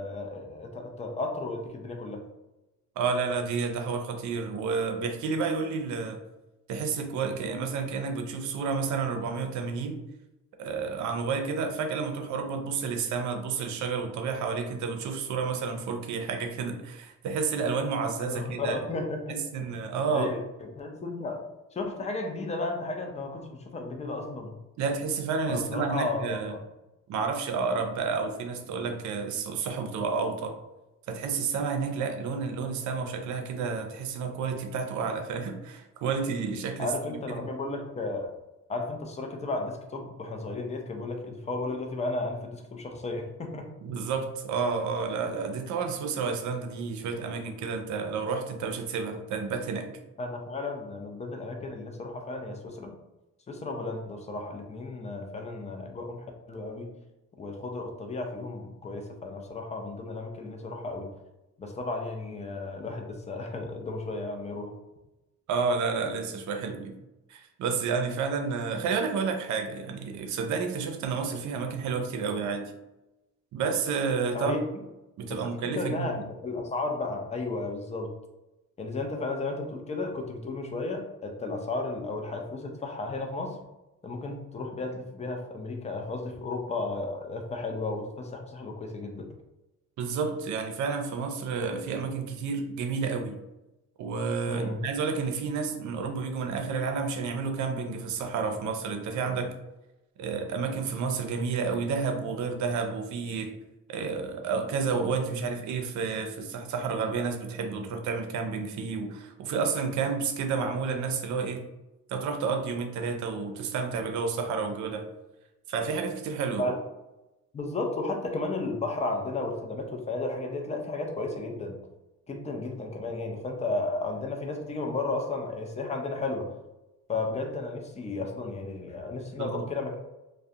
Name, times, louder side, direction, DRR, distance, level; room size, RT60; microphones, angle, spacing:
voice 1, 0.0-2.2 18.3-19.7 20.1-21.4 21.7-24.6 25.5-26.6 36.8-38.3 38.7-43.7 50.2-52.9 53.5-56.9 57.4-61.1 61.6-64.7 74.3-74.6 75.3-76.2 76.4-78.1 78.8-83.6 84.0-89.3 94.5-94.8 116.6-116.8 117.5-121.8 122.3-126.5 127.1-130.0, left 3 dB, 25° left, 3 dB, 0.4 m, -34 dB
voice 2, 3.0-6.2 6.7-10.0 10.6-18.8 19.3-20.3 24.8-26.6 27.1-30.6 31.1-36.9 37.3-37.5 43.8-49.9 65.5-66.9 67.3-72.7 73.5-74.6 75.2-76.3 90.0-93.4 94.0-99.5 100.2-103.5 103.9-111.6 112.1-115.1 115.7-116.6 129.4-129.6, right 5 dB, 70° right, 5 dB, 0.5 m, -30 dB
2.3 x 2.1 x 2.6 m, 0.98 s
cardioid pair, 90°, 30 cm